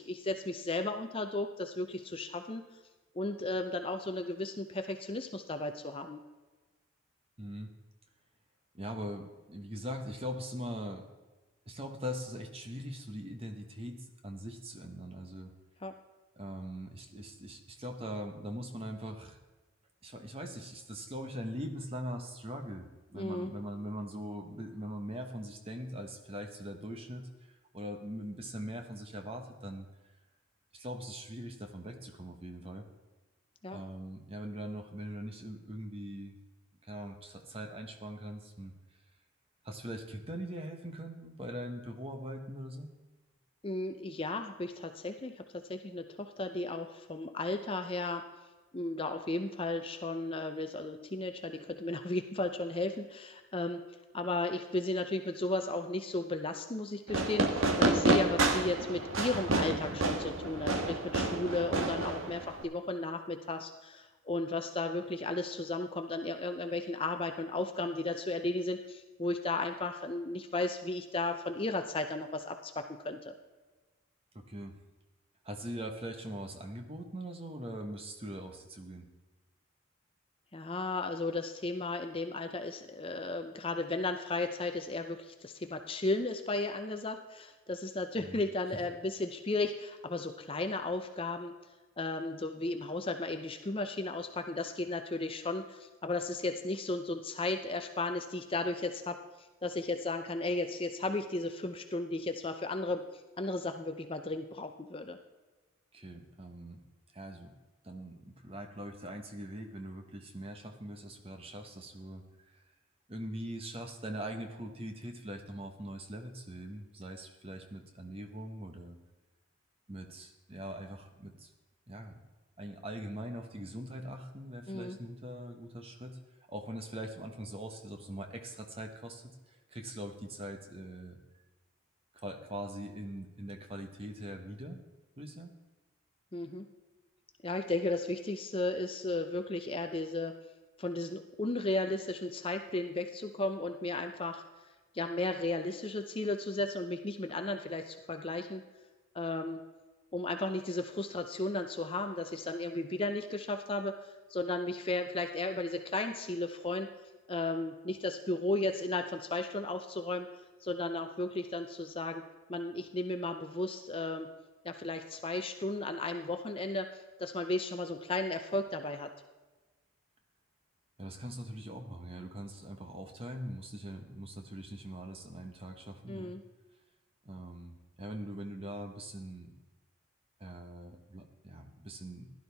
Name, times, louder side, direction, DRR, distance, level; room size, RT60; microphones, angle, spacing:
voice 1, 0.0-2.6 3.1-6.2 15.8-15.9 23.1-23.5 33.6-33.8 43.6-48.3 48.7-53.8 54.1-73.3 80.5-91.5 92.0-99.2 99.6-103.0 103.4-105.2 124.7-125.0 136.3-136.7 137.4-140.3 140.8-144.4 144.9-148.6 149.1-149.6 150.1-156.9 157.3-160.3 160.6-162.2 162.5-164.3 164.6-169.1 176.1-176.4, left 2 dB, 25° left, 7 dB, 0.6 m, -35 dB
voice 2, 7.4-7.7 8.7-11.1 11.7-15.5 16.4-19.4 20.0-29.9 30.7-32.9 33.7-36.4 36.8-38.7 39.6-42.9 74.3-74.7 75.4-79.1 88.2-88.4 105.9-106.8 107.1-107.6 107.8-112.2 112.5-112.6 113.1-119.0 119.9-121.5 121.9-122.2 122.6-126.2 126.5-131.2 132.1-134.8 135.2-135.5 171.0-176.3 177.2-179.5 180.4-182.3, equal, 25° right, 5 dB, 1.2 m, -42 dB
Fireworks, 57.1-62.6, right 2 dB, 75° right, 1.4 m, -30 dB
16.0 x 11.5 x 3.5 m, 1.2 s
head